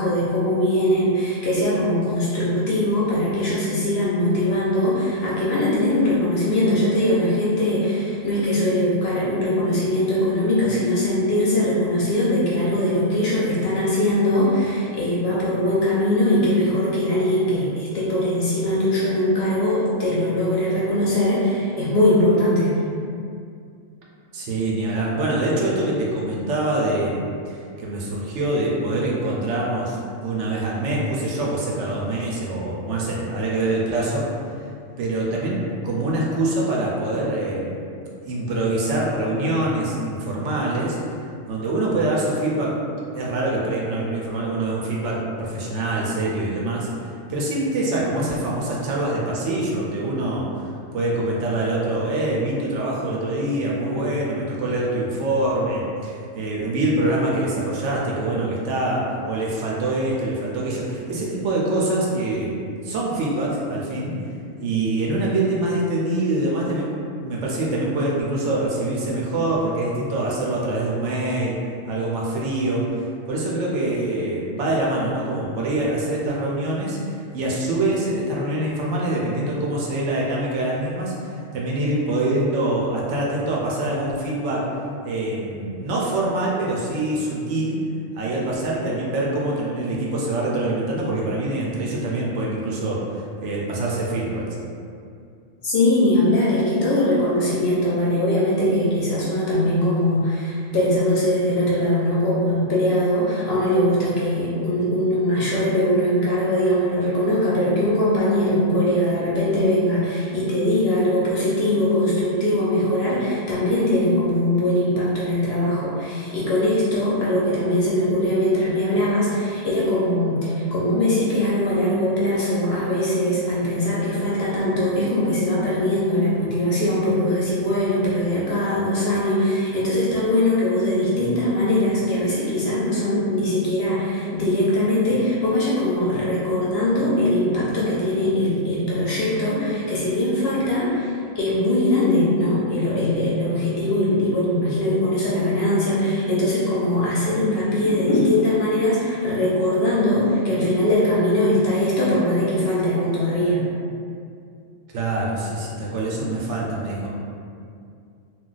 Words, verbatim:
de cómo vienen, que sea como constructivo para que ellos se sigan motivando a que van a tener un reconocimiento. Ya te digo, la gente no es que suele buscar un reconocimiento económico, sino sentirse reconocidos de que algo de lo que ellos están haciendo eh, va por buen camino, y que mejor que alguien que esté por encima tuyo en un cargo te lo logre reconocer, es muy importante. Sí, ni hablar. Bueno, de hecho, esto que te comentaba de que me surgió de poder encontrarnos una vez al mes, puse yo, puede ser cada dos meses o no sé, habría que ver el plazo, pero también como una excusa para poder eh, improvisar reuniones informales donde uno puede dar su feedback. Es raro que por ahí en una reunión informal uno dé un feedback profesional, serio y demás, pero sí viste esa, como esas famosas charlas de pasillo donde uno puede comentarle al otro, eh, vi tu trabajo el otro día, muy bueno, me tocó leer tu informe, eh, vi el programa que desarrollaste, qué bueno que está, o le faltó esto, le faltó aquello. Ese tipo de cosas que son feedbacks al fin, y en un ambiente más distendido y demás, también, me parece que también puede incluso recibirse mejor, porque es distinto hacerlo a través de un mail, algo más frío. Por eso creo que va de la mano, ¿no? Como por ahí hacer estas reuniones, y a su vez en estas reuniones informales, dependiendo de cómo se dé la dinámica de las mismas, también ir pudiendo estar atento a pasar algún feedback, eh, no formal, pero sí sutil, ahí al pasar, también ver cómo también el equipo se va retroalimentando, porque para mí entre ellos también pueden incluso eh, pasarse feedbacks. Sí, ni hablar, es que todo reconocimiento, vale, obviamente que quizás uno también como pensándose desde el otro lado, ¿no? Como empleado, a uno le gusta que un, uno mayor que uno encarga, digamos, lo reconozca, pero que un compañero, un colega de repente venga y te diga algo positivo, constructivo, a mejorar, también tiene como un buen impacto en el trabajo. Y con esto, algo que también se me ocurrió mientras me hablabas, era como, como me decís que es algo a largo plazo, a veces al pensar que falta tanto, es como que se va perdiendo la motivación, porque vos decís, bueno, pero de acá a dos años, entonces está bueno que vos de distintas maneras, que a veces quizás no son ni siquiera directamente, vos vayas como recordando el impacto que tiene el, el proyecto, que si bien falta, es muy grande, ¿no? El, el- el objetivo, y, y bueno, imagino que con eso la ganancia, entonces como hacer hincapié de distintas maneras, recordando que al final del camino está esto, por más de que falte aún todavía. Claro, sí, sí, tal cual, eso me falta, me dijo.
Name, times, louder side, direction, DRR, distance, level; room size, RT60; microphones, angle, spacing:
voice 1, 0.0-22.7 95.6-153.7, left 1 dB, 60° left, -6 dB, 0.7 m, -21 dB
voice 2, 24.3-27.2 27.5-34.3 35.0-37.7 38.2-41.0 41.5-42.8 43.1-50.6 50.9-64.2 64.6-71.6 71.9-73.0 73.3-84.7 85.0-87.8 88.2-93.0 93.4-94.5 154.9-157.1, right 2 dB, 70° right, -4 dB, 0.8 m, -24 dB
2.4 x 2.2 x 3.8 m, 2.3 s
omnidirectional pair, 1.4 m